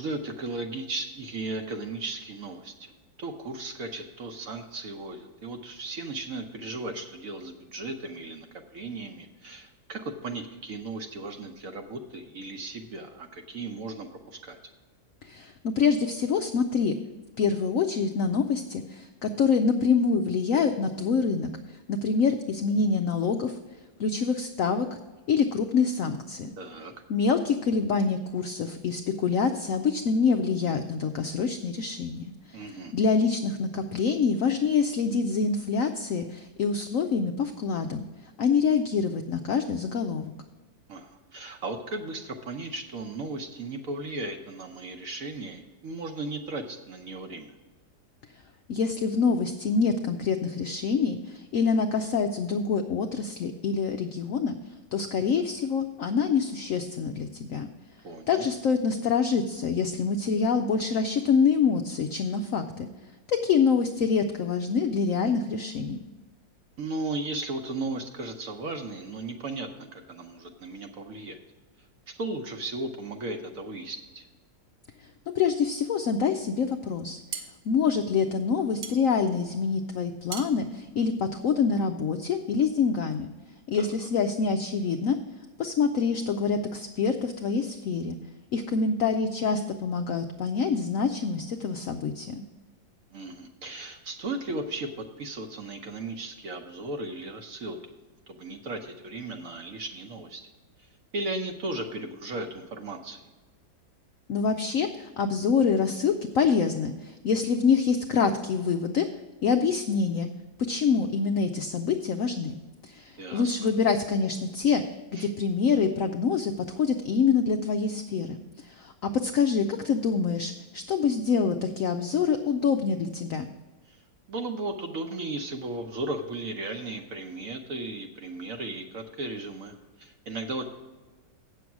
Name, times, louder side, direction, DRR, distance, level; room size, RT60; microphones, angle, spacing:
voice 1, 0.0-2.9 3.2-14.6 26.6-26.9 32.5-32.9 40.9-47.5 58.0-58.5 66.8-71.4 72.1-74.2 83.8-83.9 93.1-97.8 98.3-100.4 100.8-103.2 113.2-113.7 115.1-115.3 123.9-124.0 124.3-130.7, right 2 dB, 60° right, 5 dB, 1.0 m, -36 dB
voice 2, 15.2-16.9 17.4-23.6 24.0-24.9 25.3-26.5 27.1-38.0 38.4-40.3 48.7-54.6 54.9-57.7 58.3-62.9 63.3-66.0 75.3-77.2 77.6-83.3 83.7-85.2 85.6-88.2 88.5-92.4 104.3-109.1 109.4-110.3 110.7-112.5 112.8-114.8 115.1-123.5, left 5 dB, 90° left, 6 dB, 0.7 m, -26 dB
sound 1, 76.9-81.9, right 6 dB, 75° right, 1.6 m, -42 dB
8.3 x 7.0 x 6.0 m, 1.3 s
omnidirectional pair, 2.1 m